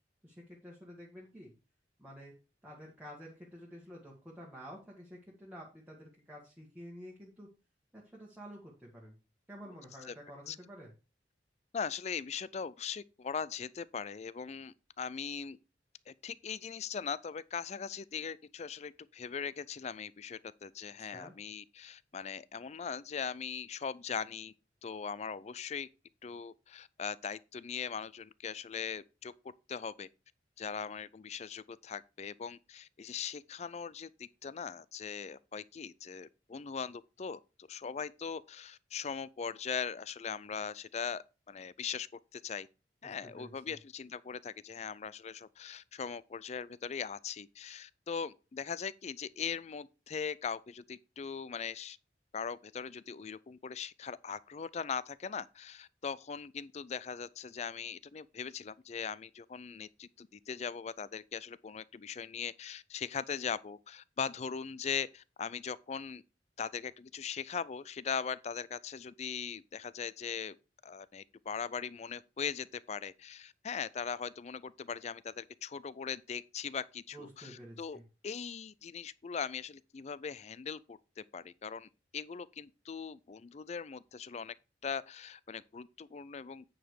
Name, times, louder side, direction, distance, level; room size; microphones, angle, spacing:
voice 1, 0.2-1.5 2.0-2.3 2.6-7.5 7.9-9.2 9.5-10.9 21.0-21.4 43.0-43.8 77.1-78.0, equal, 10° right, 1.7 m, -50 dB
voice 2, 11.7-15.6 16.1-24.5 24.8-25.9 26.2-30.1 30.6-37.4 37.7-42.1 42.3-42.7 43.0-52.0 52.3-66.2 66.6-70.6 70.8-84.5 84.8-86.6, left 6 dB, 35° left, 0.4 m, -40 dB
8.9 x 5.1 x 4.7 m
head